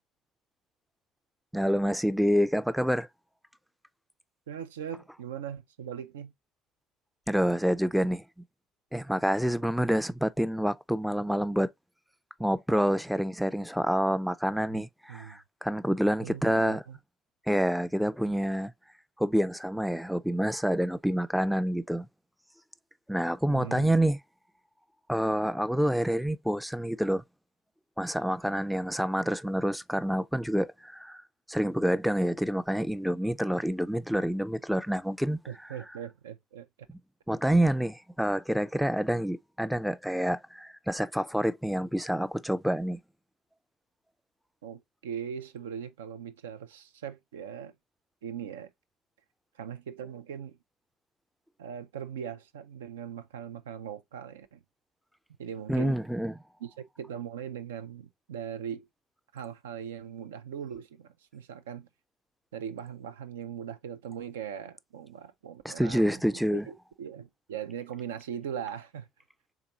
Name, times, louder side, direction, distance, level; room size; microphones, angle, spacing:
voice 1, 1.5-3.1 7.3-8.2 8.9-11.7 12.4-16.8 17.5-18.7 19.2-22.1 23.1-24.2 25.1-27.2 28.0-31.2 31.5-35.4 37.3-43.0 55.7-56.3 65.6-66.7, equal, ahead, 0.3 m, -27 dB
voice 2, 4.5-6.3 14.7-14.8 15.1-15.4 16.2-17.0 23.5-24.0 35.5-36.7 44.6-47.7 48.2-48.7 49.6-50.6 51.6-54.6 55.4-56.0 56.6-58.9 59.3-61.9 62.5-69.1, right 8 dB, 80° right, 0.3 m, -40 dB
3.5 x 3.0 x 3.8 m
hypercardioid pair, 60°, 0 cm